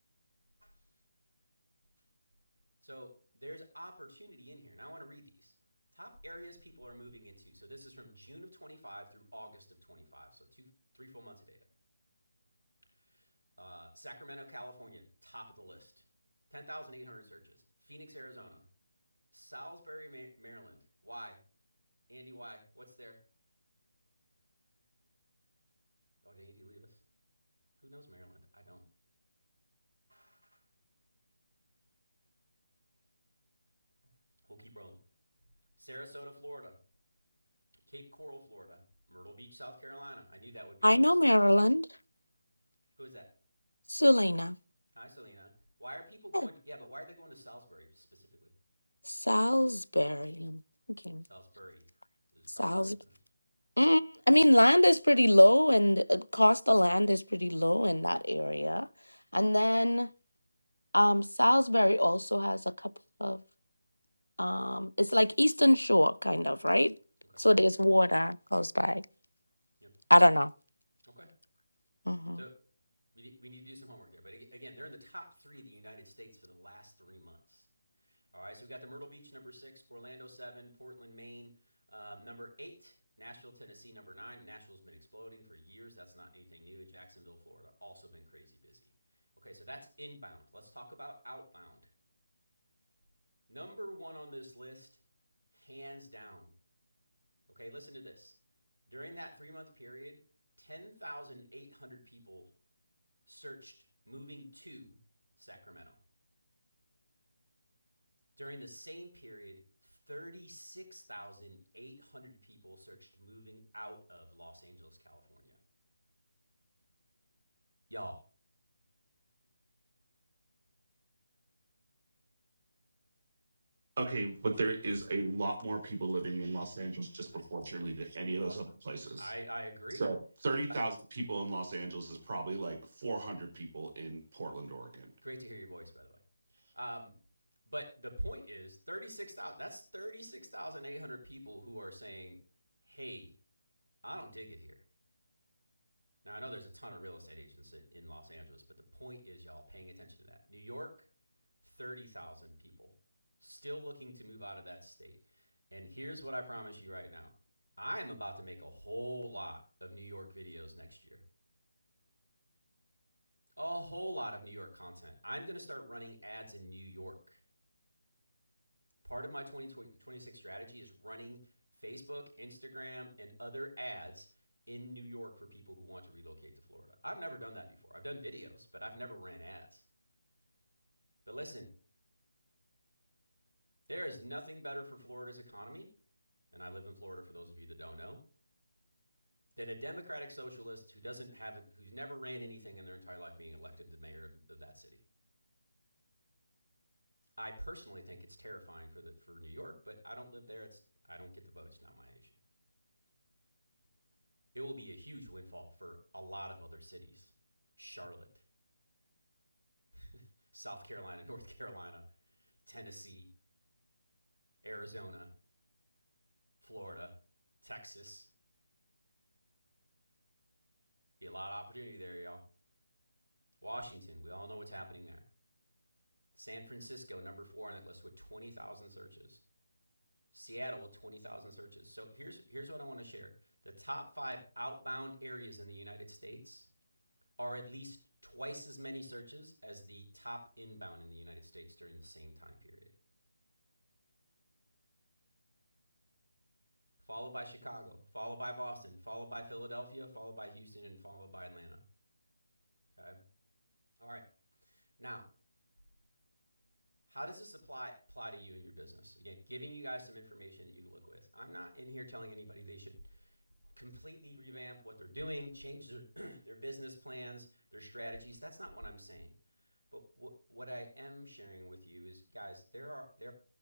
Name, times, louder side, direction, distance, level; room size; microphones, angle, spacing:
voice 1, 2.8-5.5 5.9-11.6 13.1-13.2 13.6-16.0 16.5-18.6 19.3-21.4 22.1-23.2 26.2-27.0 27.8-28.8 30.1-30.5 34.5-35.0 35.8-36.8 37.9-38.8 39.1-41.3 43.0-43.3 44.9-45.5 45.8-48.5 51.3-51.8 52.3-53.1 69.8-69.9 71.0-71.3 72.3-72.6 73.1-77.7 78.1-81.5 81.9-88.8 89.4-91.8 93.5-94.9 95.5-96.5 97.5-98.3 98.9-100.2 100.6-102.5 103.3-103.7 104.0-105.0 105.4-105.9 108.4-115.6 117.9-118.2 127.3-127.4 128.4-128.6 129.2-130.0 130.7-130.8 135.2-136.2 136.7-137.2 137.7-142.4 142.9-143.3 144.0-144.8 146.2-148.6 148.9-150.9 151.6-152.9 153.4-155.4 155.7-157.3 157.8-161.2 163.6-167.4 169.0-171.4 171.8-174.3 174.7-179.8 181.3-181.7 183.9-185.9 186.5-188.2 189.6-195.0 197.4-200.8 201.1-202.3 204.5-207.3 207.8-208.3 209.9-210.2 210.5-212.0 212.7-213.3 214.6-215.3 216.6-217.1 217.6-218.3 221.2-222.4 223.6-225.2 226.4-229.4 230.3-233.3 233.6-236.6 237.4-238.0 238.2-242.9 247.1-251.8 253.0-253.2 254.0-254.3 254.7-255.3 257.1-263.3 263.8-269.3 269.9-273.3, equal, 85° right, 4.9 m, -47 dB
voice 2, 40.8-41.9 43.9-44.6 49.1-50.6 50.9-51.2 52.6-53.0 53.8-58.9 59.3-60.1 60.9-62.9 63.2-63.4 64.4-67.0 67.4-69.0 70.1-70.5 72.1-72.4, left 1 dB, 85° left, 0.4 m, -25 dB
voice 3, 124.0-129.3 129.9-135.1, right 2 dB, 45° right, 3.7 m, -36 dB
17.0 x 11.0 x 2.5 m
figure-of-eight pair, 150°, 0 cm